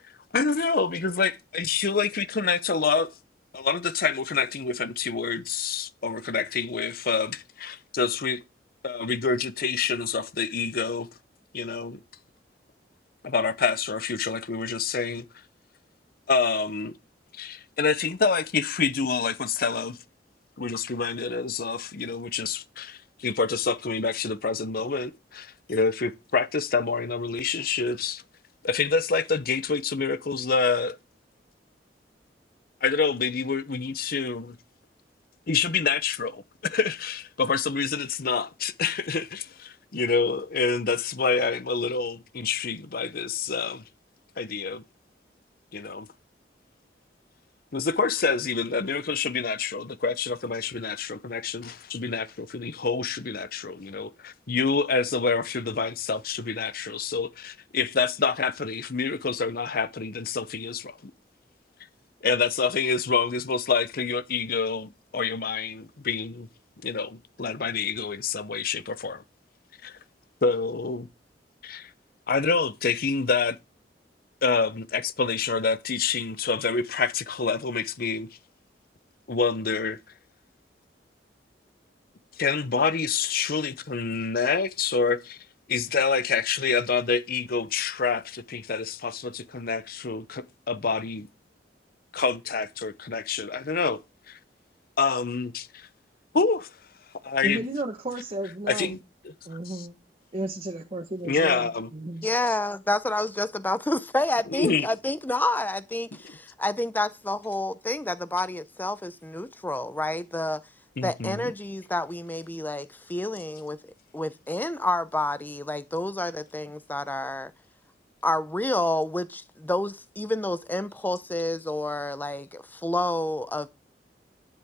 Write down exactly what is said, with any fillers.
I don't know because like I feel like we connect a lot. A lot of the time, we're connecting with empty words, or we're connecting with uh, just re- uh, regurgitations of the ego. You know, about our past or our future, like we were just saying. Um, and I think that like if we do uh, like what Stella we just reminded us of, you know, which is the importance of coming back to the present moment. You know, if we practice that more in our relationships, I think that's like the gateway to miracles that I don't know. Maybe we we need to. It should be natural, but for some reason it's not. You know, and that's why I'm a little intrigued by this um, idea. You know, because the course says even that miracles should be natural. The correction of the mind should be natural. Connection should be natural. Feeling whole should be natural. You know, you as aware of your divine self should be natural. So, if that's not happening, if miracles are not happening, then something is wrong. And that something is wrong is most likely your ego or your mind being, you know, led by the ego in some way, shape, or form. So I don't know, taking that um, explanation or that teaching to a very practical level makes me wonder, can bodies truly connect, or is that like actually another ego trap to think that it's possible to connect through co- a body contact or connection? I don't know. Um, whew, The I video the course says I no. think hmm The answer to that question is yeah. no. Um, hmm Yeah, that's what I was just about to say. I think I think not. I think I think that's the whole thing, that the body itself is neutral, right? The the mhm, energies that we may be like feeling with within our body, like those are the things that are are real, which those, even those impulses or like flow of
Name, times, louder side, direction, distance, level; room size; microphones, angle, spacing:
voice 1, 0.3-3.1 3.5-8.4 8.8-11.1 11.5-12.0 13.2-15.2 16.3-16.9 17.3-20.0 20.6-28.2 28.6-31.0 32.8-34.6 35.5-43.8 44.4-44.8 45.7-46.1 47.7-61.1 62.2-66.5 66.8-69.2 69.8-70.0 70.4-71.1 71.6-71.9 72.3-73.6 74.4-78.3 79.3-80.0 82.4-85.4 85.7-91.3 92.1-94.0 94.3-94.4 95.0-95.9 96.3-96.7 97.2-97.6 98.7-99.0 99.2-99.3 99.7-99.9 101.2-101.9 104.5-104.9 111.0-111.5, left 5 dB, 55° left, 0.7 m, -27 dB
voice 2, 97.4-99.0 99.4-99.9 100.3-102.3, right 1 dB, 35° right, 1.5 m, -33 dB
voice 3, 102.2-110.6 111.0-113.8 114.1-117.5 118.2-123.7, left 1 dB, 10° left, 0.7 m, -29 dB
11.0 x 9.9 x 3.6 m
head